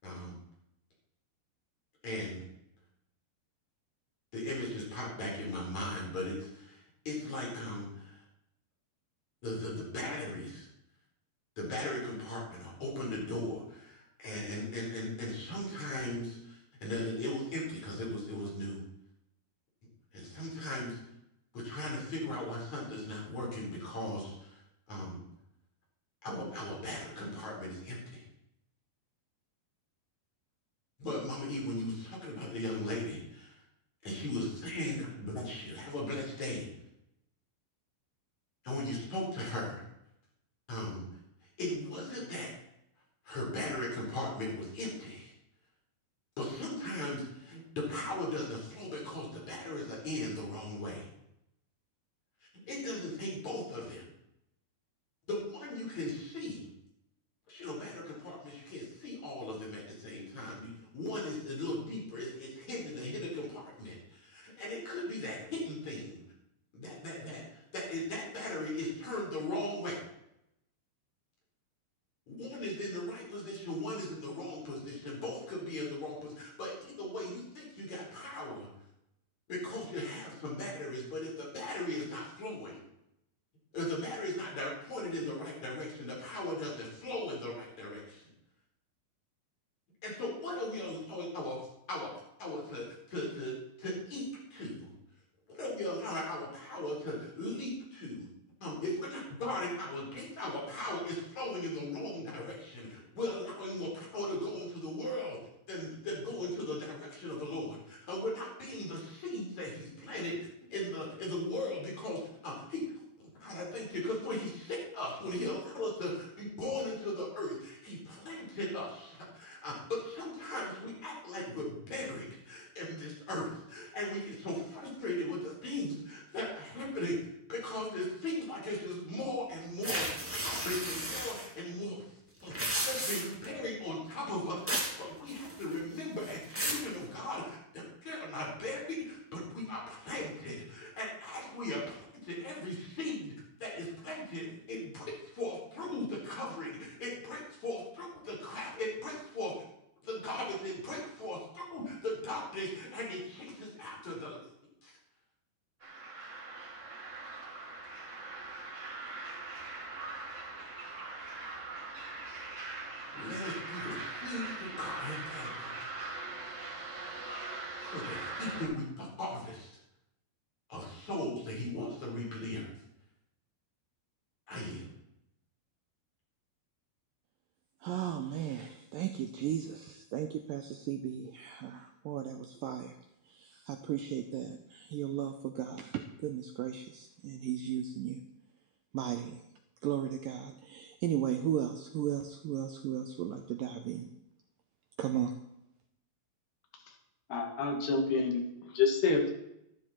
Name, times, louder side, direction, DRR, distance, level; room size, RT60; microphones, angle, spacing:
voice 1, 0.0-0.4 2.0-2.4 4.3-8.2 9.4-10.7 11.6-18.8 20.1-21.0 21.5-24.6 24.9-25.2 26.2-28.2 31.0-33.6 34.0-36.7 38.6-39.8 40.7-41.0 41.6-42.5 43.3-45.3 46.4-51.1 52.7-54.1 55.3-56.7 57.5-66.2 66.7-70.0 72.3-78.7 79.5-82.8 83.7-88.2 90.0-91.6 91.9-92.1 92.4-94.2 94.5-94.9 95.5-98.3 98.6-105.4 105.7-112.8 113.4-127.2 127.5-132.6 132.8-149.6 150.0-154.4 154.8-154.9 163.1-165.9 167.8-169.7 170.7-172.8 174.5-174.9, left 1 dB, 45° left, -3 dB, 5.5 m, -38 dB
sound 1, 129.8-131.5 132.4-133.5 134.7-135.0 135.3-135.8 136.2-136.9, right 1 dB, 10° right, 0.6 m, -34 dB
sound 2, 155.8-168.6, right 3 dB, 50° right, 0.8 m, -42 dB
voice 2, 177.8-182.9 183.7-188.2 188.9-189.4 189.8-194.1 195.0-195.3, right 10 dB, 85° right, 6 dB, 2.0 m, -35 dB
voice 3, 197.3-198.5 198.7-199.3, left 4 dB, 75° left, 3 dB, 3.9 m, -28 dB
12.5 x 12.0 x 4.4 m, 0.81 s
omnidirectional pair, 4.8 m